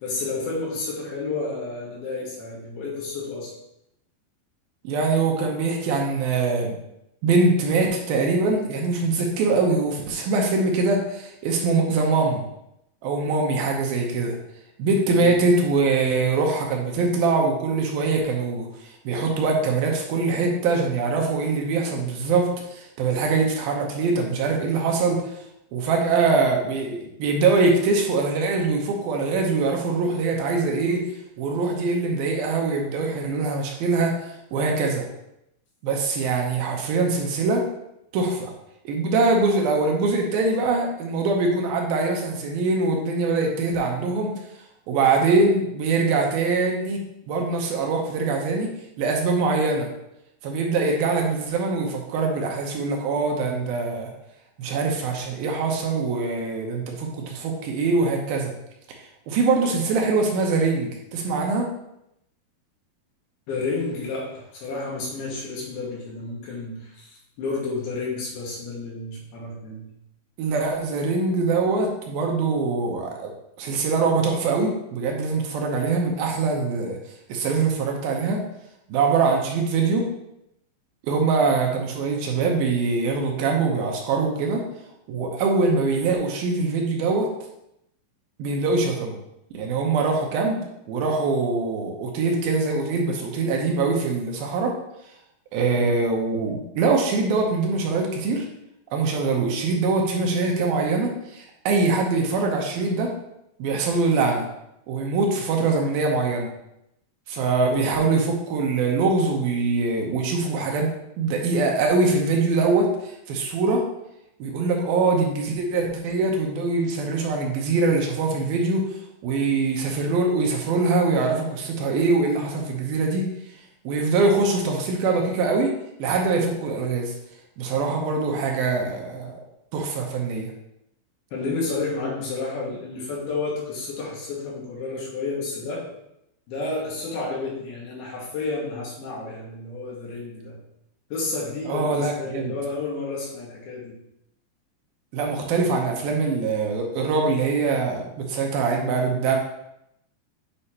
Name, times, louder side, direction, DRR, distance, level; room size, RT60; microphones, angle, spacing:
voice 1, 0.0-3.5 15.1-15.4 63.5-67.1 67.4-69.9 107.7-107.8 131.3-135.8 136.5-140.6 141.1-144.0, left 3 dB, 75° left, -4 dB, 3.6 m, -31 dB
voice 2, 4.8-6.7 7.2-12.4 13.0-14.4 14.8-18.7 19.1-25.2 25.7-31.0 31.4-34.1 34.5-35.0 35.8-37.6 38.1-38.5 38.9-44.3 44.9-47.0 47.3-48.7 49.0-49.9 50.4-54.1 54.6-58.5 59.3-61.7 70.4-73.3 73.6-77.0 77.3-78.4 78.9-80.1 81.1-84.6 85.1-87.3 88.4-89.2 89.5-90.6 90.9-94.7 95.5-98.5 98.9-103.1 103.6-104.5 104.9-106.5 107.3-110.9 111.2-113.8 114.4-118.8 119.2-123.2 123.8-125.7 126.0-127.1 127.6-129.4 129.7-130.5 141.7-142.6 145.1-149.4, right 3 dB, 75° right, 1 dB, 2.7 m, -23 dB
8.3 x 5.5 x 2.9 m, 0.80 s
omnidirectional pair, 4.5 m